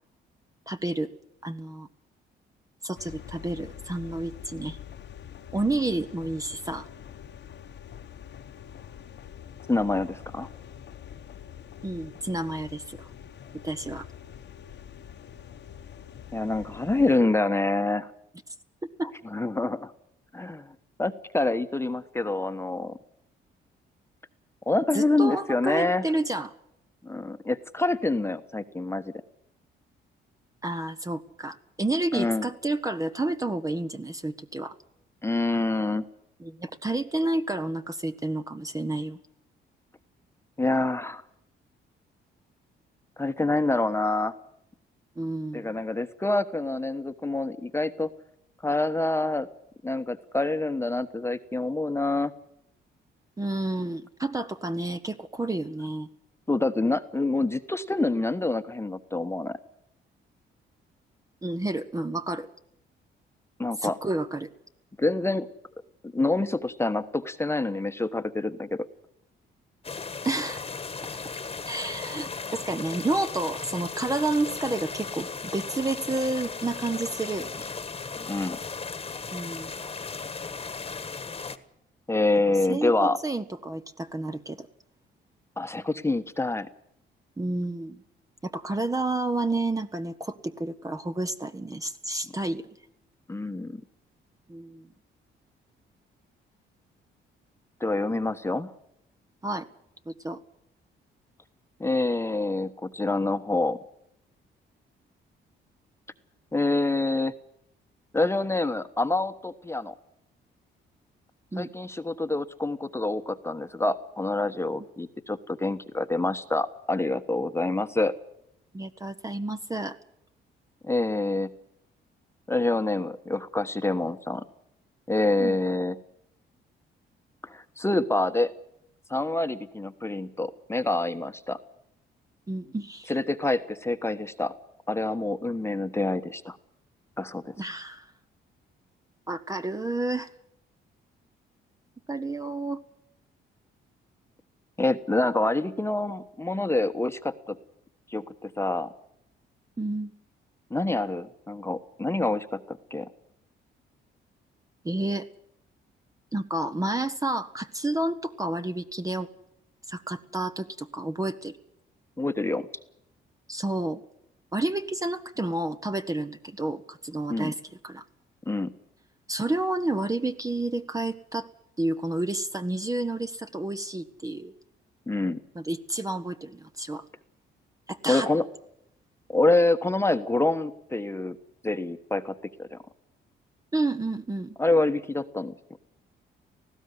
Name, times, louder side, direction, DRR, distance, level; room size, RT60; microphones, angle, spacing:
voice 1, 0.7-1.1 1.4-1.9 2.8-4.8 5.5-6.9 11.8-13.1 13.6-14.1 19.0-19.1 24.9-26.5 30.6-34.7 36.4-39.2 45.2-45.7 53.4-56.1 61.4-62.5 63.8-64.5 70.2-70.6 71.7-77.7 79.3-79.7 82.7-84.7 87.4-88.0 88.4-92.7 94.5-94.8 99.4-99.7 100.1-100.4 111.5-111.7 118.7-120.0 125.4-125.5 132.5-133.1 137.6-138.1 139.3-140.3 142.1-142.8 149.8-150.1 154.8-155.3 156.3-159.3 159.9-161.5 163.5-164.0 164.5-167.5 167.8-168.0 169.3-171.5 171.8-174.5 175.5-177.0 177.9-178.3 183.7-184.6, right 2 dB, 15° right, 9 dB, 1.0 m, -30 dB
sound 1, 3.0-17.2, left 9 dB, 60° left, 1.2 m, -45 dB
voice 2, 9.7-10.5 16.3-18.1 19.3-19.9 20.3-23.0 24.7-26.0 27.0-29.1 32.1-32.5 35.2-36.0 40.6-41.2 43.2-44.3 45.5-48.1 48.6-49.5 49.8-52.3 56.5-59.6 63.6-64.0 65.0-65.5 66.1-68.9 78.2-78.6 82.1-83.2 85.6-86.7 93.3-93.8 97.8-98.7 101.8-103.8 106.5-107.3 108.1-109.9 111.6-118.1 120.8-121.5 122.5-124.4 125.1-126.0 127.4-128.5 129.1-131.6 133.1-134.5 134.9-136.6 137.2-137.5 144.8-147.6 148.1-148.9 150.7-153.1 162.2-162.7 167.3-167.5 168.5-168.7 175.1-175.4 178.0-178.4 179.3-181.4 181.6-182.8 184.6-185.5, left 2 dB, 15° left, 9 dB, 1.2 m, -26 dB
sound 2, 69.8-81.6, left 4 dB, 30° left, 1.5 m, -36 dB
19.0 x 15.5 x 9.7 m, 0.78 s
cardioid pair, 90°, 20 cm